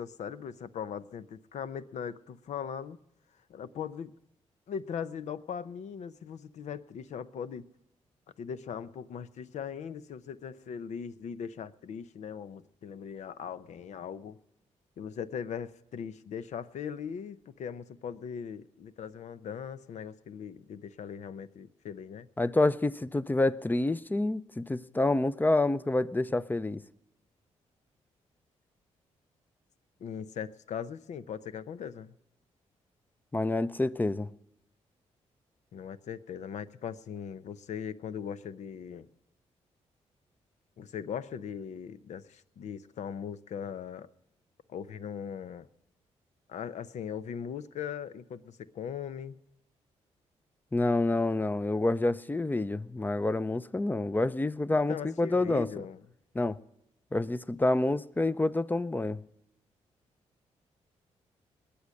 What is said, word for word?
seu cérebro, isso é provado cientificamente, não é o que eu tô falando. Ela pode lhe trazer dopamina, se você estiver triste, ela pode te deixar um pouco mais triste ainda, se você estiver feliz, lhe deixar triste, né? Uma música que lembre a alguém, algo. Se você estiver triste, deixar feliz, porque a música pode lhe, lhe trazer uma dança, um negócio que lhe, lhe deixar ali realmente feliz, né? Aí tu acha que se tu tiver triste, se tu escutar uma música, a música vai te deixar feliz. Em certos casos, sim, pode ser que aconteça. Mas não é de certeza. Não é de certeza, mas tipo assim, você quando gosta de. Você gosta de, de, assist- de escutar uma música ouvindo um. a- Assim, ouvir música enquanto você come. Não, não, não. Eu gosto de assistir vídeo, mas agora música não. Eu gosto de escutar a Então, música enquanto assistir eu danço. vídeo. Não. Gosto de escutar a música enquanto eu tomo banho.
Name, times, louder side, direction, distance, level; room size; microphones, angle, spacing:
voice 1, 0.0-3.0 3.5-4.1 4.7-7.7 8.4-14.4 15.0-22.3 30.0-32.1 35.7-39.1 40.8-44.1 44.7-45.7 46.5-49.4 54.7-56.0, left 7 dB, 70° left, 0.7 m, -39 dB
voice 2, 22.4-26.8 33.3-34.3 50.7-55.7 56.3-56.6 57.1-59.2, left 2 dB, 15° left, 0.6 m, -28 dB
20.5 x 8.6 x 6.5 m
cardioid pair, 70°, 12 cm